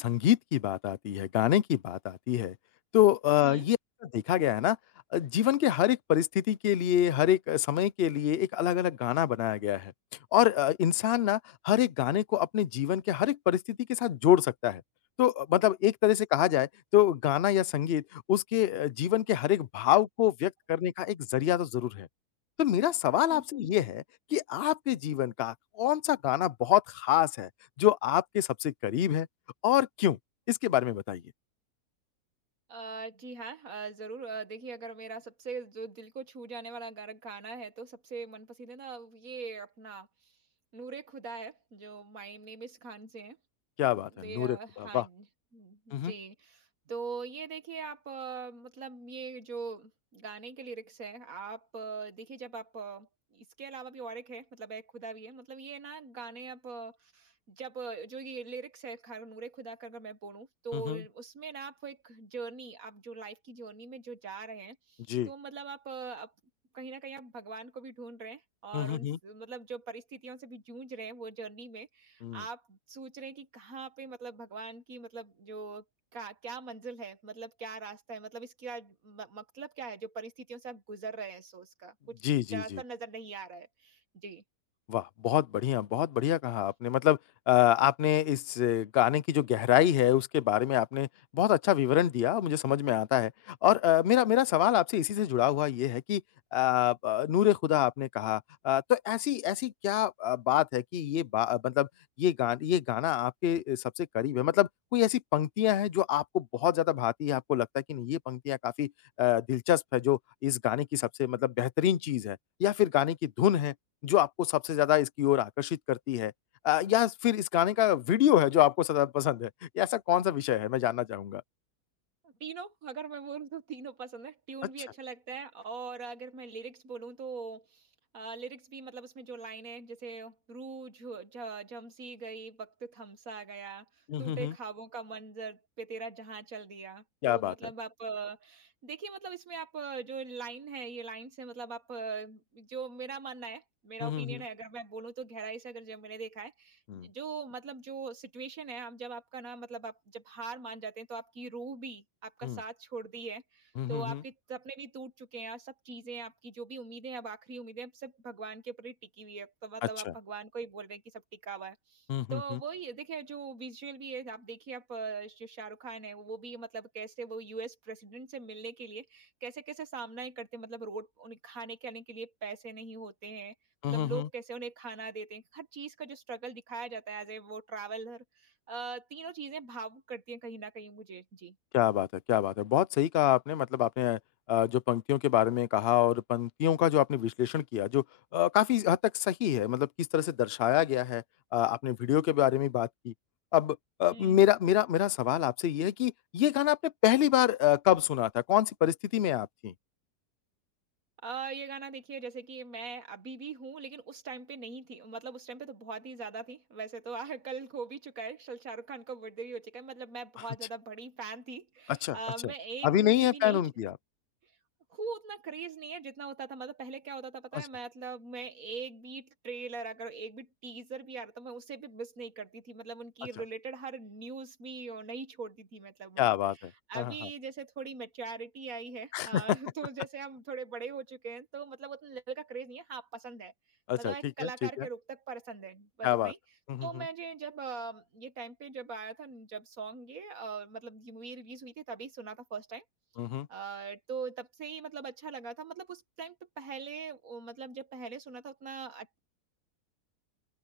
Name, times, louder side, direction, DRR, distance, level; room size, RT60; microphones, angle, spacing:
voice 1, 0.0-2.5 2.9-3.8 4.0-4.8 5.1-9.9 10.3-11.4 11.6-14.8 15.2-22.1 22.6-24.0 24.3-27.5 27.8-29.3 29.6-30.2 30.5-31.2 43.8-45.1 45.9-46.1 60.7-61.0 65.1-65.3 68.7-69.2 72.2-72.4 82.2-82.8 84.9-87.2 87.5-91.1 91.3-96.2 96.5-101.9 102.2-108.9 109.2-113.7 114.0-116.3 116.6-119.5 119.7-121.4 134.1-134.5 137.2-137.5 144.0-144.4 146.9-147.1 152.4-152.6 153.8-154.2 160.1-160.2 162.1-162.4 173.8-174.3 181.7-184.2 184.5-188.0 188.3-191.2 191.5-193.1 193.5-199.7 212.0-212.2 212.8-213.9 226.2-227.1 229.1-229.4 233.9-234.1 234.4-234.9 236.0-236.3 236.7-236.9 243.2-243.5, left 12 dB, 60° left, 0.6 m, -26 dB
voice 2, 32.7-40.1 40.7-43.4 44.1-45.3 45.5-66.3 66.7-75.8 76.1-82.2 82.5-84.4 122.2-127.9 128.1-133.9 134.2-162.1 162.3-173.5 173.8-181.6 194.1-194.4 201.2-213.6 214.9-226.3 226.9-233.5 234.0-236.4 236.8-242.8 243.5-249.2, right 4 dB, 60° right, 2.2 m, -42 dB
open air
omnidirectional pair, 1.7 m